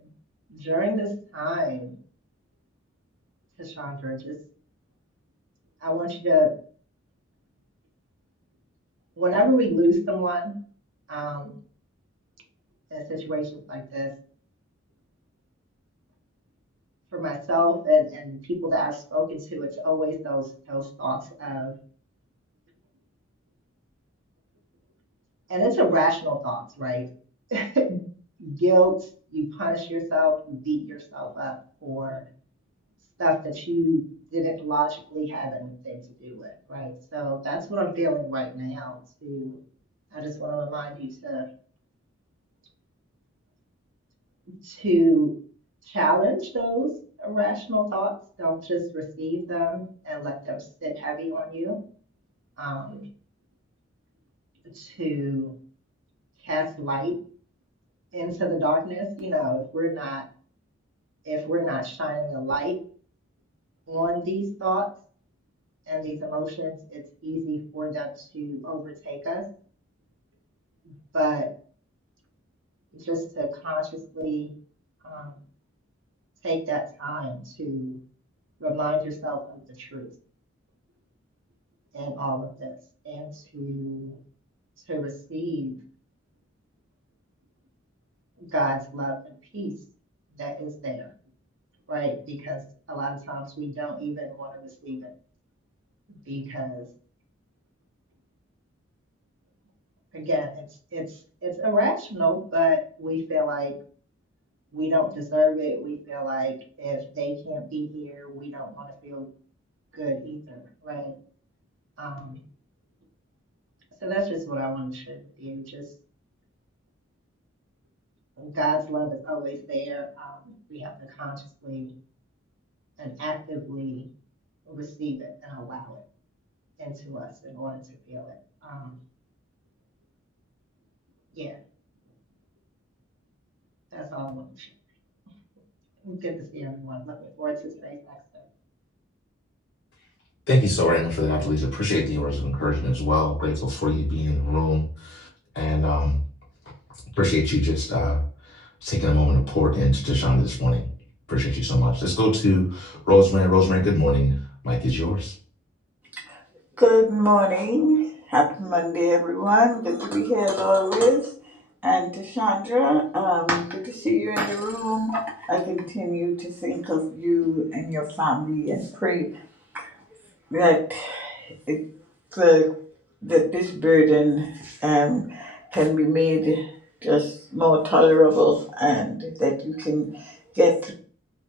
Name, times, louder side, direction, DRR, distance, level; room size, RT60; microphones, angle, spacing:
voice 1, 0.5-1.9 3.6-4.3 5.8-6.5 9.2-10.5 11.1-11.5 12.9-14.1 17.1-21.7 25.5-27.1 27.5-28.0 28.4-28.9 29.3-31.5 31.8-32.2 33.2-34.0 34.3-39.6 40.1-41.4 44.6-45.3 45.9-46.9 47.2-48.1 48.4-51.8 52.6-53.1 54.7-55.5 56.4-57.2 58.1-60.2 61.2-62.8 63.9-64.9 65.9-69.4 70.8-71.5 72.9-74.5 75.0-75.3 76.4-78.0 78.6-80.1 81.9-82.8 83.0-84.1 84.9-85.8 88.4-89.7 90.4-91.1 91.9-92.6 92.9-95.1 96.1-96.9 100.1-100.6 100.9-101.0 101.4-103.7 104.7-109.3 109.9-111.1 112.0-112.4 114.0-115.8 118.4-120.4 120.7-120.9 121.2-121.9 123.0-124.0 124.7-126.0 126.8-127.8 128.1-128.4 128.6-128.9 131.3-131.5 133.9-134.7 136.0-138.4, equal, 70° right, 2 dB, 0.7 m, -27 dB
voice 2, 140.5-145.3 145.6-146.2 147.2-148.2 148.8-150.8 151.3-154.4 154.6-155.3, left 1 dB, 55° left, -2 dB, 0.4 m, -22 dB
voice 3, 156.8-161.3 161.8-169.3 169.7-169.9 170.5-171.8 172.3-172.7 173.2-176.7 177.0-180.9, left 1 dB, 10° right, -3 dB, 0.4 m, -22 dB
2.4 x 2.2 x 2.7 m, 0.42 s
head